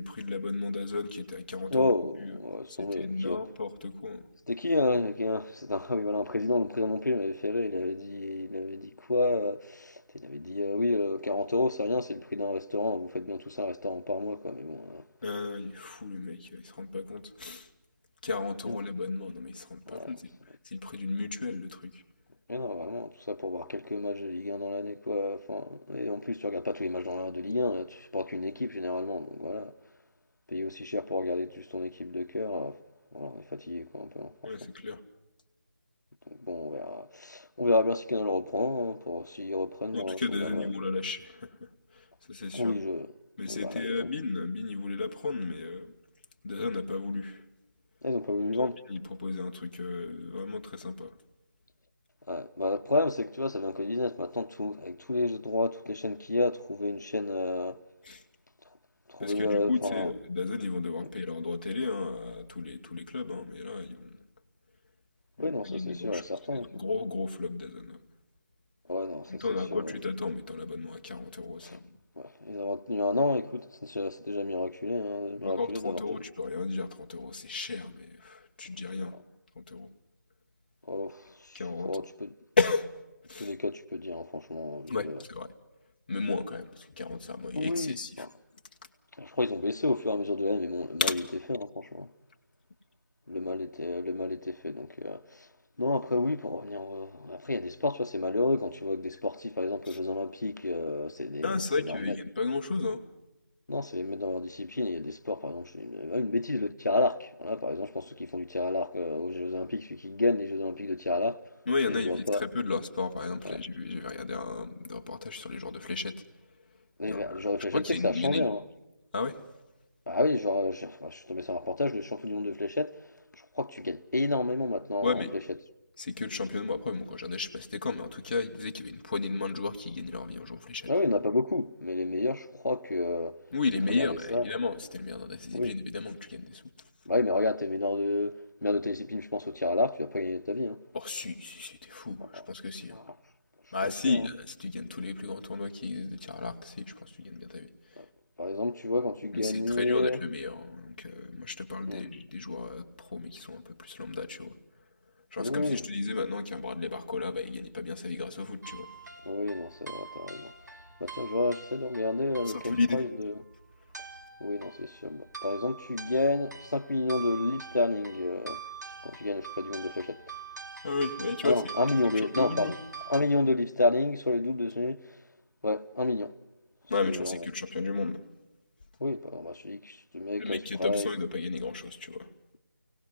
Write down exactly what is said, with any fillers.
le prix de l'abonnement d'Azone qui était à quarante euros. Oh, ouais, C'était n'importe quoi. C'était qui, hein, qui hein, c'était un, oui, voilà, un président, le président non plus, il m'avait fait rire, il avait dit, il avait dit quoi euh, il avait dit, euh, oui, euh, quarante euros, c'est rien, c'est le prix d'un restaurant, vous faites bien tout ça, un restaurant par mois, quoi, mais bon. Euh... Ah, il est fou, le mec, il se rend pas compte. quarante euros l'abonnement, non mais il se rend pas ouais, compte, c'est, c'est le prix d'une mutuelle, le truc. Mais non, vraiment, tout ça pour voir quelques matchs de Ligue un dans l'année, quoi, enfin, et en plus, tu regardes pas tous les matchs dans l'année de Ligue un, tu supportes qu'une équipe, généralement, donc voilà. Payer aussi cher pour regarder juste ton équipe de cœur, euh, voilà, on est fatigué, quoi, un peu, hein, ouais, c'est clair. Donc bon, on verra, on verra bien si Canal reprend, hein, pour s'ils reprennent. En tout cas, des années, ils vont la lâcher. Ça, c'est sûr. Oui, je... Mais c'était euh, Bein. Bein, il voulait la prendre, mais euh, DAZN n'a pas voulu. Ah, ils n'ont pas voulu le vendre. Ils proposaient un truc euh, vraiment très sympa. Ouais. Bah, le problème, c'est que tu vois, ça vient que business. Maintenant, tout, avec tous les droits, toutes les chaînes qu'il y a, trouver une chaîne. Euh, trouver, Parce que euh, du coup, enfin... DAZN, ils vont devoir payer leurs droits télé hein, à tous les, tous les clubs, hein, mais là, ils vont. Oui, non, ça c'est sûr, certain. Gros, gros flop d'Azon. Ouais, non, ça c'est sûr. Attends, à quoi tu t'attends, mais ton abonnement à quarante euros aussi. Ouais, ils ont retenu un an, écoute, c'est, c'est déjà mis reculé. Hein, Encore reculé, trente euros, tu peux rien dire, trente euros c'est cher, mais tu te dis rien, trente euros. Oh, quarante. Oh, tu peux... Dans tous les cas, tu peux dire, hein, franchement. Ouais, euh... c'est vrai. Mais moins quand même, parce que quarante c'est un moyen oui. excessif. Je crois qu'ils ont baissé au fur et à mesure de l'année, mais bon, le mal était fait, hein, franchement. Le mal était, le mal était fait, donc euh... non après oui pour revenir euh... après il y a des sports tu vois c'est malheureux quand tu vois que des sportifs par exemple aux Jeux Olympiques euh, c'est des ah c'est vrai qu'ils mettre... gagnent pas grand chose hein. Non c'est les mettre dans leur discipline il y a des sports par exemple une, une bêtise le tir à l'arc voilà, par exemple je pense ceux qui font du tir à l'arc euh, aux Jeux Olympiques ceux qui gagnent les Jeux Olympiques de tir à l'arc oui il y en a ils vivent pas... très peu de leur sport par exemple ouais. j'ai vu j'ai regardé un, un reportage sur les joueurs de fléchettes oui, le joueur de fléchettes ça a changé hein. Ah ouais ah oui genre je suis tombé sur un reportage de champion du monde de fléchettes. Je crois que tu gagnes énormément maintenant ouais, en fléchettes. C'est que le championnat. Après, bon, quand j'en ai, je sais pas c'était quand, mais en tout cas, il disait qu'il y avait une poignée de main de joueurs qui gagnaient leur vie en jouant aux fléchettes. Ah oui, il n'y en a pas beaucoup, mais les meilleurs, je crois que. Oui, les meilleurs, bah, évidemment, c'était le meilleur dans ta discipline, oui. Évidemment que tu gagnes des sous. Bah oui, mais regarde, t'es meilleur de, meilleur de ta discipline, je pense, au tir à l'arc, tu vas pas gagner ta vie. Hein. Oh, si, si, si, t'es fou, ah, je pense que si. Ah, bah, si, hein. Si tu gagnes tous les plus grands tournois qui existent de tir à l'arc, si, je pense que tu gagnes bien ta vie. Par exemple, tu vois, quand tu gagnes. C'est très dur d'être le meilleur. Donc, euh, moi, je te parle ouais. des, des joueurs euh, pros, mais qui sont un peu plus lambda, tu vois. Genre, c'est oui. Comme si je te disais maintenant qu'un Bradley Barcola, bah, il gagnait pas bien sa vie grâce au foot, tu vois. Oui, non, c'est vrai, t'as raison. Bah, tiens, je vois, j'essaie de regarder euh, le top price de. Oui, non, c'est sûr. Bah, par exemple, tu gagnes cinq millions de livres sterling euh, quand tu gagnes le championnat du monde de fléchettes. Ah oui, ouais, tu ah, vois. Non, un million de. Non, pardon. un million de livres sterling sur le double de celui. Ouais, un million. Ouais, mais tu vois, c'est que le champion du monde. Oui, bah, bah, celui qui, le mec, le mec qui est top cent, il ne doit pas gagner grand chose, tu vois.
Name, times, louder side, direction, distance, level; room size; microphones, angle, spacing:
voice 1, 0.0-1.9 2.2-2.4 2.8-4.3 15.2-17.7 18.2-20.2 20.6-22.0 34.4-35.0 39.9-42.8 43.4-45.9 46.4-47.4 48.6-51.1 58.1-58.2 59.2-64.2 65.4-66.2 66.5-68.0 69.3-72.0 75.4-79.2 79.5-79.9 81.5-82.0 82.6-82.9 83.3-83.5 84.9-85.5 86.1-88.3 91.0-91.2 101.4-103.1 111.7-116.2 117.1-117.4 117.7-118.5 119.1-119.4 125.0-125.4 126.0-130.9 133.5-136.6 140.9-143.0 143.7-148.0 149.3-154.6 155.3-158.9 162.5-163.0 170.8-171.6 172.2-172.7 176.9-178.2 180.4-182.3, left 4 dB, 30° left, 1.0 m, -34 dB
voice 2, 1.7-3.4 4.5-15.1 18.7-18.8 19.9-20.1 22.5-29.7 30.5-32.8 33.1-34.5 36.3-40.7 42.5-43.1 43.5-44.1 48.0-48.8 52.3-57.8 59.1-60.1 61.0-61.1 65.4-66.8 68.9-70.0 71.6-71.8 72.2-76.2 80.9-82.3 83.4-85.2 87.5-88.3 89.2-91.2 91.5-92.1 93.3-95.5 95.8-102.2 103.7-111.5 111.9-112.4 113.4-113.6 117.0-118.6 120.1-123.0 123.3-125.2 130.9-133.4 133.9-134.5 135.5-135.7 137.1-140.8 142.3-142.4 142.9-143.1 143.8-144.3 148.0-148.1 148.4-150.2 151.9-152.0 155.4-155.9 159.2-160.5 161.0-163.3 164.4-168.6 169.0-170.2 171.4-172.8 173.1-175.2 175.6-176.3 177.1-177.4 179.0-181.2, left 2 dB, 70° left, 0.9 m, -30 dB
sound 1, 158.6-173.2, right 5 dB, 65° right, 2.6 m, -45 dB
24.0 x 17.5 x 9.6 m
figure-of-eight pair, 165°, 10 cm